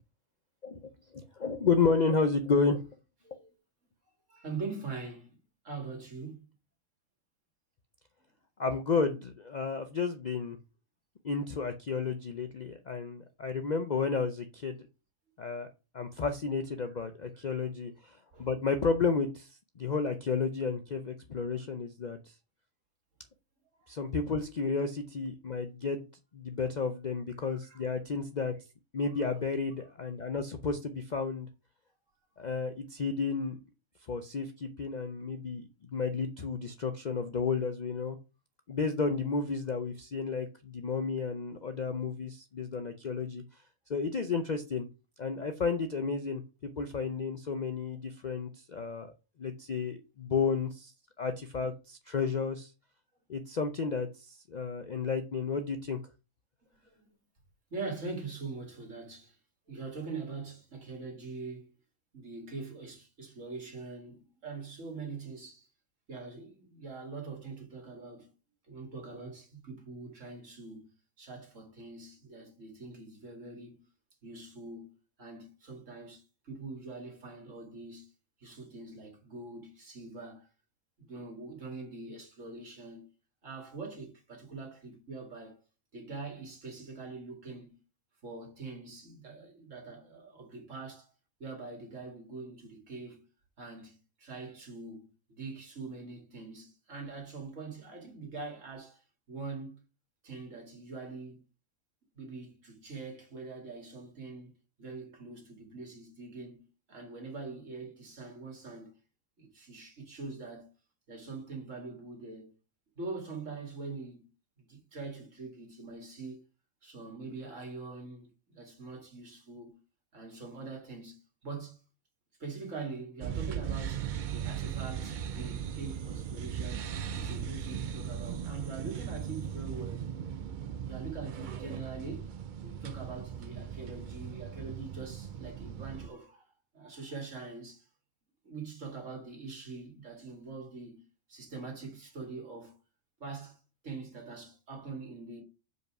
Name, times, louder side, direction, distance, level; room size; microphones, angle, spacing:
voice 1, 0.6-2.8 8.6-10.6 11.2-14.8 15.4-15.7 15.9-19.5 19.8-22.2 23.9-26.0 26.3-28.5 28.9-31.5 32.4-33.6 34.1-38.2 38.7-43.4 43.9-44.9 45.2-49.1 49.4-50.9 51.2-52.7 53.3-56.0, left 4 dB, 50° left, 0.5 m, -32 dB
voice 2, 4.3-6.5 18.3-18.5 23.8-23.9 27.4-27.8 57.7-59.4 59.7-61.7 62.1-65.7 66.1-68.3 68.7-70.9 71.2-73.9 74.2-74.9 75.2-78.1 78.4-80.5 81.0-83.1 83.4-85.6 85.9-87.8 88.2-91.1 91.4-93.2 93.6-99.0 99.3-99.7 100.2-101.4 102.2-108.9 109.4-110.7 111.1-112.5 113.0-114.2 114.6-116.4 116.8-119.7 120.1-121.8 122.4-130.1 130.9-132.3 132.6-136.4 136.7-137.8 138.4-141.0 141.3-142.7 143.2-143.6 143.8-145.4, right 4 dB, 60° right, 2.5 m, -43 dB
sound 1, 123.2-136.1, right 8 dB, 80° right, 0.4 m, -38 dB
5.4 x 4.7 x 5.9 m
omnidirectional pair, 1.5 m